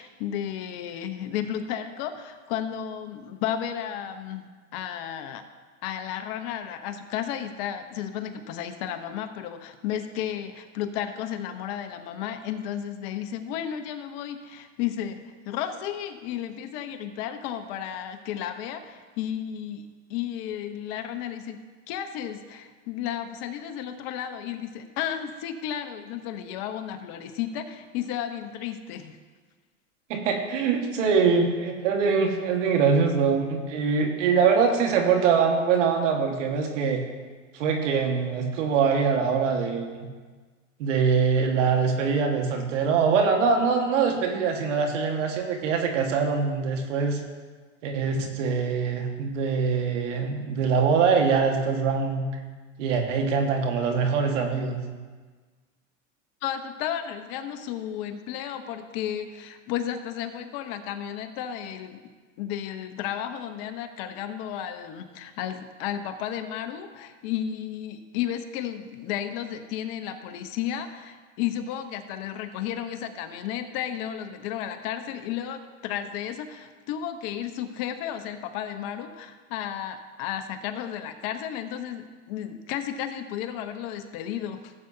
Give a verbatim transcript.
de, de Plutarco, cuando va a ver a, a, a la rana a, a su casa y está, se supone que pues ahí está la mamá, pero ves que Plutarco se enamora de la mamá, entonces le dice, bueno, ya me voy, dice, Rosy, y le empieza a gritar como para que la vea, y, y la rana le dice, ¿qué haces? La salí desde el otro lado, y él dice, ah, sí, claro, y entonces le llevaba una florecita y se va bien triste. Sí, es bien, es bien gracioso. Y, y la verdad sí se porta ban- buena onda porque ves que fue quien estuvo ahí a la hora de, de la despedida de soltero. O bueno, no, no, no despedida, sino la celebración de que ya se casaron después este, de, de la boda y ya después van y ahí cantan como los mejores amigos. No, hasta estaba arriesgando su empleo porque pues hasta se fue con la camioneta del, del trabajo donde anda cargando al, al, al papá de Maru y, y ves que el- de ahí los detiene la policía y supongo que hasta les recogieron esa camioneta y luego los metieron a la cárcel y luego tras de eso tuvo que ir su jefe, o sea el papá de Maru, a, a sacarlos de la cárcel, entonces casi casi pudieron haberlo despedido.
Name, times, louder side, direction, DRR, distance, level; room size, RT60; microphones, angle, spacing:
voice 1, 0.0-5.5 5.8-21.6 21.9-29.2 56.4-62.0 62.4-84.7, left 10 dB, 50° left, 7 dB, 1.0 m, -33 dB
voice 2, 30.1-37.0 37.5-40.1 40.8-47.2 47.8-52.3 52.8-54.8, right 5 dB, 70° right, 3 dB, 1.8 m, -23 dB
16.0 x 7.9 x 2.8 m, 1.4 s
hypercardioid pair, 115°, 38 cm